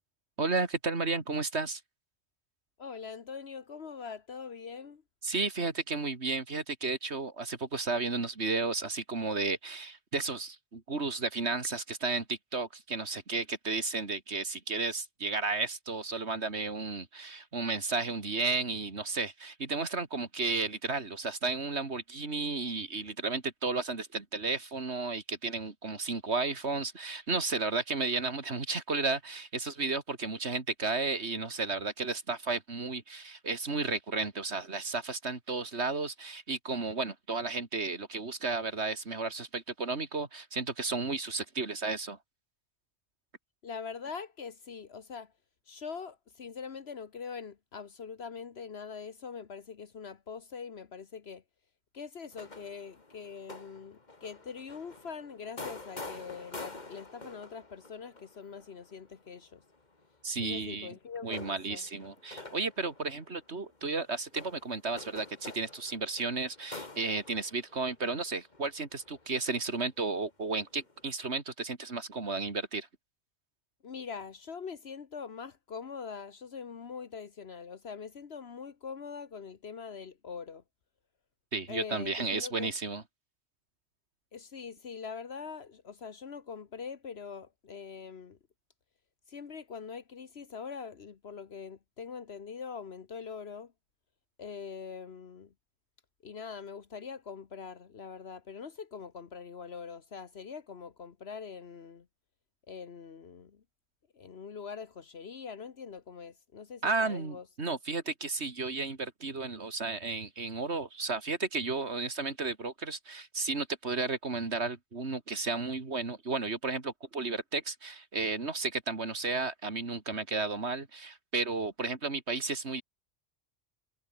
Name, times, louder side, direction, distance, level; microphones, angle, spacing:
voice 1, 0.4-1.8 5.2-42.2 60.2-60.9 61.2-72.9 81.5-83.0 106.8-122.8, right 3 dB, 80° right, 3.0 m, -33 dB
voice 2, 2.8-5.0 43.6-45.3 45.7-51.4 51.9-59.6 60.4-61.8 73.8-80.6 81.7-82.7 84.3-88.4 89.3-93.7 94.4-95.5 96.2-102.1 102.7-103.6 104.1-107.7, left 6 dB, 70° left, 1.5 m, -43 dB
sound 1, 52.3-60.7 61.1-70.0 70.5-71.0, left 3 dB, 40° left, 2.3 m, -48 dB
omnidirectional pair, 1.1 m